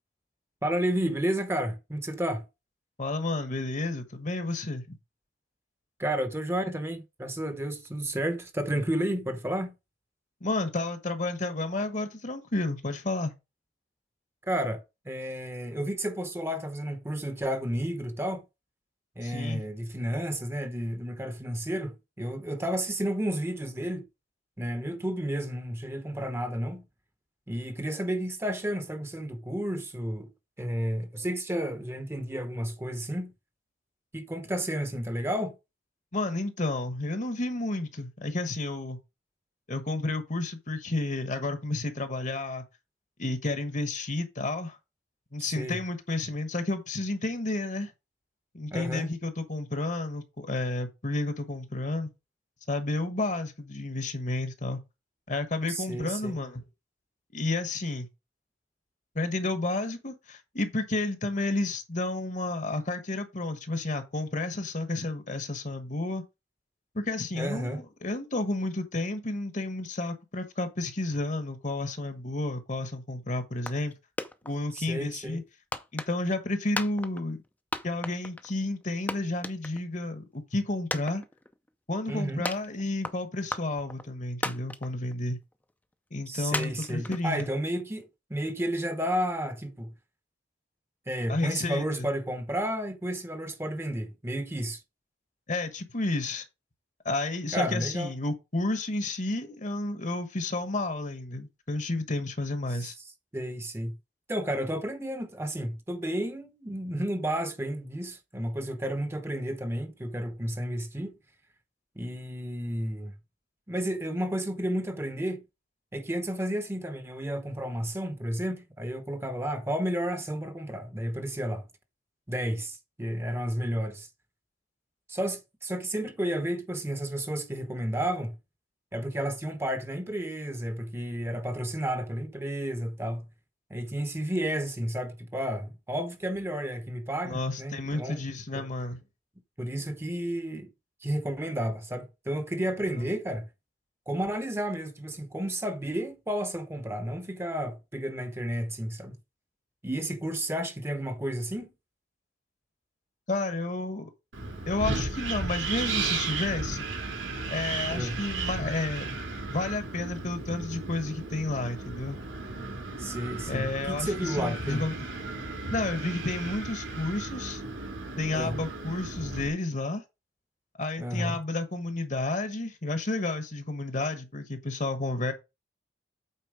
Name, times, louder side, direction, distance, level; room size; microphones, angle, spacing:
voice 1, 0.6-2.4 6.0-9.7 14.4-18.4 19.2-24.0 24.6-26.8 27.5-30.3 30.6-33.3 34.1-35.6 45.4-45.8 48.7-49.1 55.7-56.4 67.3-67.8 74.7-75.4 82.1-82.4 86.3-89.9 91.1-94.8 97.5-98.1 102.8-102.9 103.3-104.0 104.3-111.2 112.0-113.1 113.7-115.4 115.9-121.7 122.3-124.1 125.1-128.3 128.9-133.2 133.7-138.2 138.5-138.7 139.6-140.7 141.0-143.5 144.1-149.1 149.8-151.7 157.9-158.2 163.0-164.8 168.3-168.6 171.0-171.4, right 1 dB, 15° right, 0.9 m, -32 dB
voice 2, 3.0-5.0 10.4-13.3 19.2-19.6 36.1-39.0 39.7-42.6 43.2-44.8 45.3-47.9 48.5-52.1 52.7-54.8 55.3-56.6 57.3-58.1 59.1-66.2 66.9-73.9 74.4-75.4 75.9-77.4 77.8-81.2 81.9-85.4 86.1-87.5 91.3-92.1 95.5-96.4 97.0-102.9 137.2-139.0 153.3-154.1 154.7-156.9 157.5-159.1 159.5-162.2 163.5-165.0 165.7-167.6 168.2-170.0 170.8-175.3, left 2 dB, 40° left, 1.2 m, -31 dB
sound 1, 73.7-73.9 74.2-74.9 75.7-76.4 76.8-77.5 77.7-78.5 78.8-78.9 79.1-80.1 80.3-80.4 80.9-81.7 82.4-83.1 83.5-84.1 84.4-85.1 85.5-85.6 86.5-87.8, left 2 dB, 10° left, 0.6 m, -34 dB
Wind, 154.3-169.5, right 3 dB, 85° right, 2.8 m, -35 dB
8.5 x 4.3 x 5.0 m
head